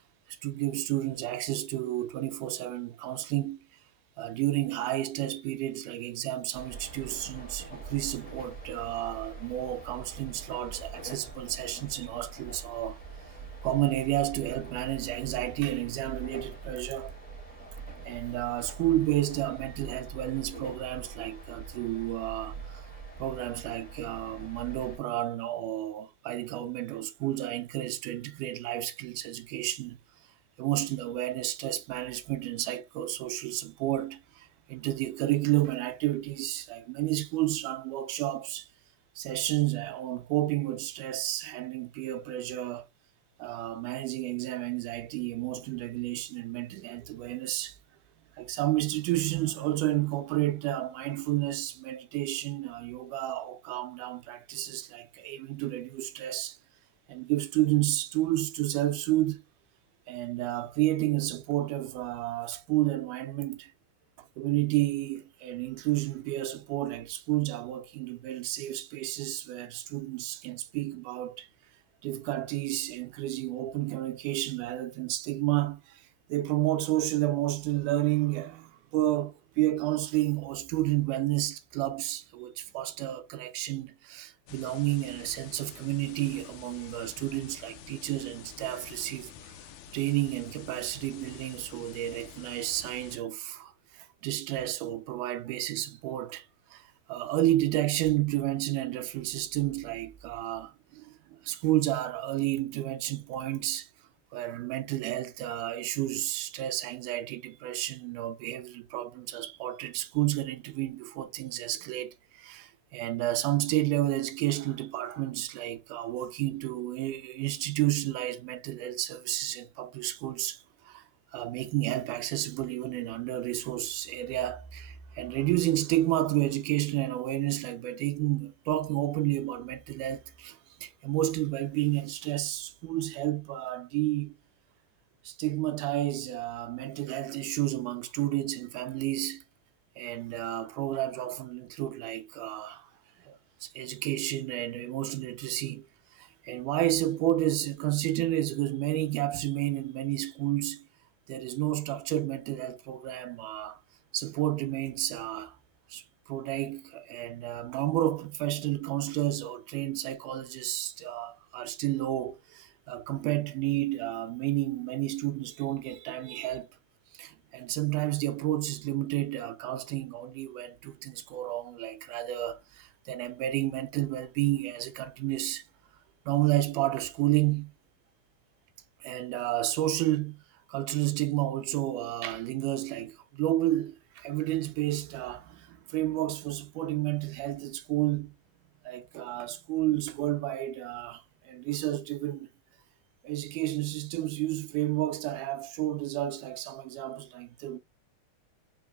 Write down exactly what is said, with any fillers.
to give students access to twenty-four seven counseling uh, during high stress periods like exams. Some institutions increase support, uh, more counseling slots, accessible sessions in hostels or common areas to help manage anxiety and exam related pressure. And uh, school-based uh, mental health wellness programs like uh, through uh, programs like uh, Mandopran or by the government or schools are encouraged to integrate life skills education, emotional awareness, stress management, and psychosocial support into the curriculum and activities. Like many schools run workshops, sessions uh, on coping with stress, handling peer pressure, uh, managing exam anxiety, emotional regulation, and mental health awareness. Like some institutions also incorporate uh, mindfulness, meditation, uh, yoga, or calm down practices like aiming to reduce stress and give students tools to self soothe and uh, creating a supportive uh, school environment, community and inclusion, peer support. Like schools are working to build safe spaces where students can speak about difficulties, encouraging open communication rather than stigma. They promote social emotional learning, peer, peer counseling, or student wellness clubs, which foster connection, belonging, and a sense of community among uh, students. Like teachers and staff receive training and capacity building so they recognize signs of distress or provide basic support. Uh, early detection, prevention, and referral systems like uh, schools are early intervention points where mental health uh, issues, stress, anxiety, depression, or behavioral problems are spotted. Schools can intervene before things escalate, and uh, some state level educational departments like uh, working to i- institutionalize mental health services in public schools, uh, making help accessible even in under resourced area, and reducing stigma through education and awareness, like by taking talking openly about mental health, emotional well-being, and stress. Schools help uh, destigmatize uh, mental health issues among students and families, and uh, programs often include like uh, education and emotional literacy. And why support is constituent is because many gaps remain in many schools. There is no structured mental health program. Uh, support remains uh, sporadic, and uh, number of professional counselors or trained psychologists uh, are still low uh, compared to need. Uh, meaning many students don't get timely help, and sometimes the approach is limited uh, counseling only when two things go wrong, like rather than embedding mental well-being as a continuous normalized part of schooling. And uh, social cultural stigma also uh, lingers, like global evidence-based uh, frameworks for supporting mental health at school, like uh, schools worldwide uh, and research-driven education systems use frameworks that have shown results. Like some examples like the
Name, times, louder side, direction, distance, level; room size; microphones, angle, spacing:
voice 1, 0.3-3.7 4.2-13.0 13.6-17.1 18.1-22.9 23.2-30.0 30.6-38.7 39.2-42.9 43.4-47.8 48.4-56.6 57.1-59.4 60.1-63.7 64.2-71.5 72.0-76.0 76.3-89.5 89.9-103.9 104.3-121.0 121.3-134.3 135.2-139.4 140.0-142.9 143.2-143.4 143.6-145.9 146.1-150.9 151.3-153.8 154.1-155.6 155.9-166.7 167.1-175.6 176.3-177.7 179.0-180.4 180.7-188.3 188.9-192.5 193.2-197.8, right 15 dB, 85° right, 2.2 m, -31 dB
sound 1, 6.5-25.0, right 4 dB, 5° left, 1.6 m, -44 dB
sound 2, 84.5-93.2, left 9 dB, 85° left, 2.1 m, -48 dB
5.1 x 3.5 x 2.2 m
omnidirectional pair, 3.6 m